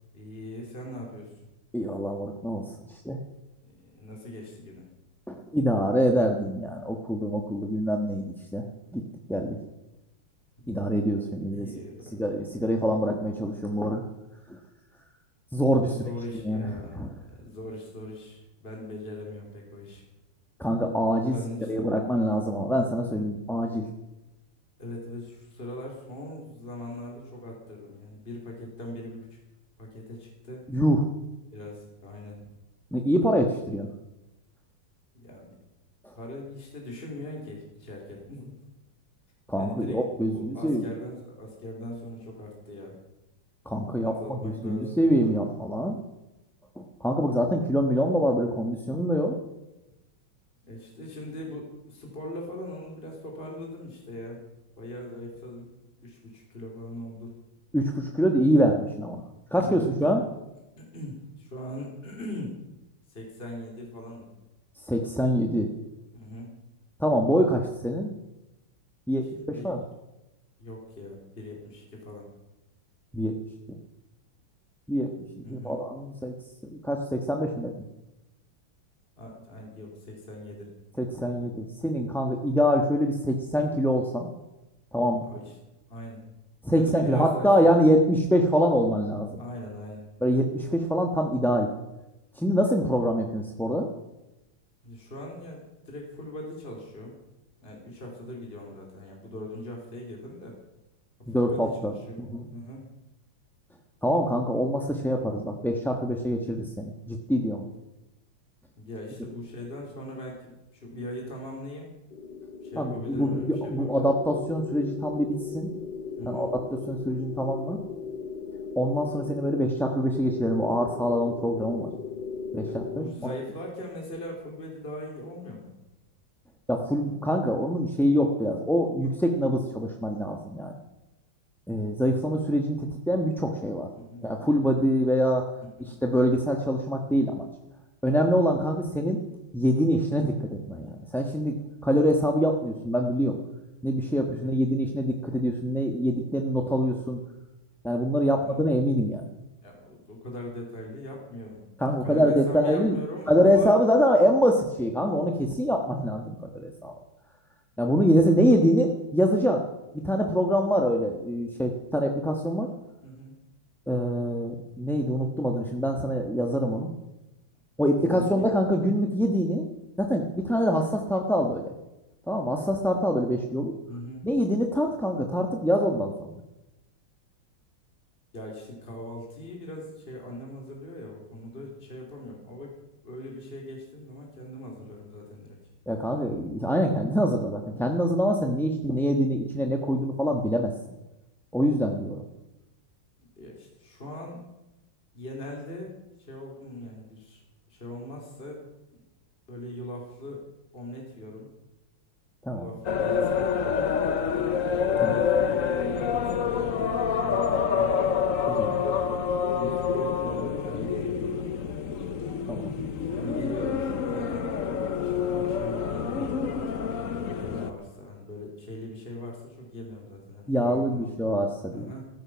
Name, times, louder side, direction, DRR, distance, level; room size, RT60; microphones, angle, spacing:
voice 1, 0.1-1.4 3.6-4.9 10.6-10.8 11.5-12.1 12.7-12.9 15.8-20.0 21.3-21.7 24.8-29.4 29.8-30.6 31.5-32.5 35.1-35.5 36.1-38.6 39.6-43.0 44.0-45.0 50.6-54.4 54.8-55.7 56.0-57.3 59.5-60.0 60.8-62.6 63.1-64.3 66.1-66.5 69.5-69.8 70.6-72.3 75.4-75.8 79.2-80.7 85.2-85.5 85.9-86.2 86.8-87.7 89.4-90.0 94.8-97.2 97.6-100.5 101.3-102.2 102.5-102.9 108.8-111.9 112.6-114.0 116.2-116.5 122.7-125.7 133.9-134.3 135.9-136.0 148.2-148.6 149.6-153.7 163.0-163.4 168.0-168.5 173.9-174.3 178.3-182.8 183.0-185.6 193.4-194.4 195.1-195.9 196.2-197.4 197.7-198.6 198.9-199.0 199.5-200.5 200.7-201.5 202.5-203.9 204.9-208.1 209.5-211.4 213.1-214.5 215.0-221.1 221.7-222.1, left 1 dB, 25° left, -1 dB, 3.1 m, -40 dB
voice 2, 1.7-3.2 5.3-8.7 8.9-9.0 9.3-9.6 10.7-11.7 12.1-14.0 14.5-14.6 15.5-16.0 16.4-16.7 16.9-17.1 20.6-21.3 21.7-23.9 30.7-31.1 32.9-33.9 36.0-36.1 39.5-40.9 43.6-46.0 46.8-49.4 57.7-59.2 59.5-60.2 64.8-65.7 67.0-68.1 69.1-69.8 73.1-73.3 73.7-73.8 74.9-75.1 75.3-76.3 76.7-77.8 81.0-84.3 84.9-85.3 86.6-89.4 90.2-91.7 92.4-93.9 101.3-102.5 104.0-107.6 112.8-115.7 116.3-116.6 116.9-117.8 118.7-121.9 122.5-123.4 126.7-130.8 131.7-133.9 134.2-135.5 136.0-137.5 138.0-139.2 139.5-141.6 141.8-143.4 143.8-147.2 147.8-149.3 151.8-153.0 153.3-156.9 157.8-159.6 159.9-162.7 163.9-166.9 167.8-169.7 170.0-171.7 172.3-173.7 174.2-176.3 185.9-190.7 191.5-192.2 202.4-202.7 205.0-205.1 208.5-208.8 212.5-212.8 220.5-221.9, equal, ahead, 1 dB, 0.8 m, -25 dB
sound 1, 112.1-123.1, left 5 dB, 70° left, 0.5 m, -37 dB
sound 2, 202.8-217.7, left 7 dB, 55° left, 1.0 m, -27 dB
16.0 x 14.0 x 5.8 m, 0.95 s
omnidirectional pair, 2.3 m